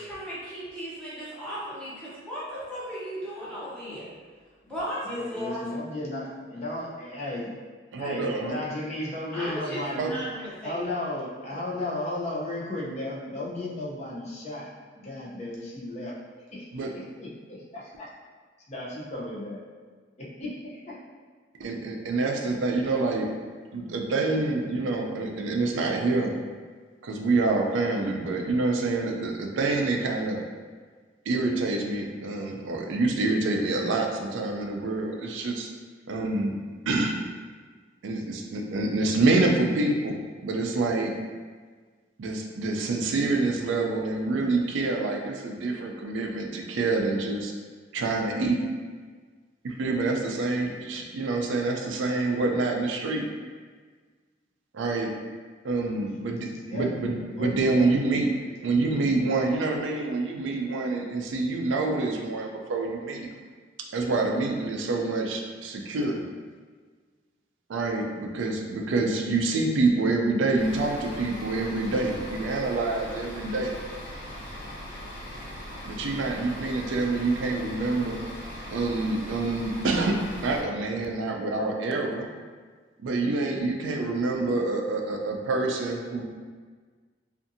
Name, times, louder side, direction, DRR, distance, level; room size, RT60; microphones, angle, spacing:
voice 1, 0.0-4.1 4.6-5.6 9.3-10.8, equal, 5° left, -10 dB, 0.8 m, -36 dB
voice 2, 5.0-7.5 8.0-10.1 10.6-14.7 14.9-16.1 16.5-16.9 17.2-18.1 18.7-19.6 20.4-20.9 56.7-56.9 57.3-57.9, left 2 dB, 35° left, -6 dB, 0.6 m, -34 dB
voice 3, 7.9-8.6 10.0-10.1 16.7-16.9 21.6-23.3 23.7-26.4 27.0-30.4 31.3-35.7 36.1-36.6 36.9-37.2 38.0-41.1 42.2-47.5 47.9-48.6 49.6-53.3 54.7-55.1 55.6-58.3 58.6-63.3 63.9-66.2 67.7-73.7 75.8-78.2 78.7-80.1 80.4-82.3 83.0-86.2, right 3 dB, 80° right, 2 dB, 0.4 m, -27 dB
Bus / Idling, 70.6-80.6, equal, 60° left, 1.3 m, -40 dB
2.6 x 2.5 x 2.6 m, 1.5 s
head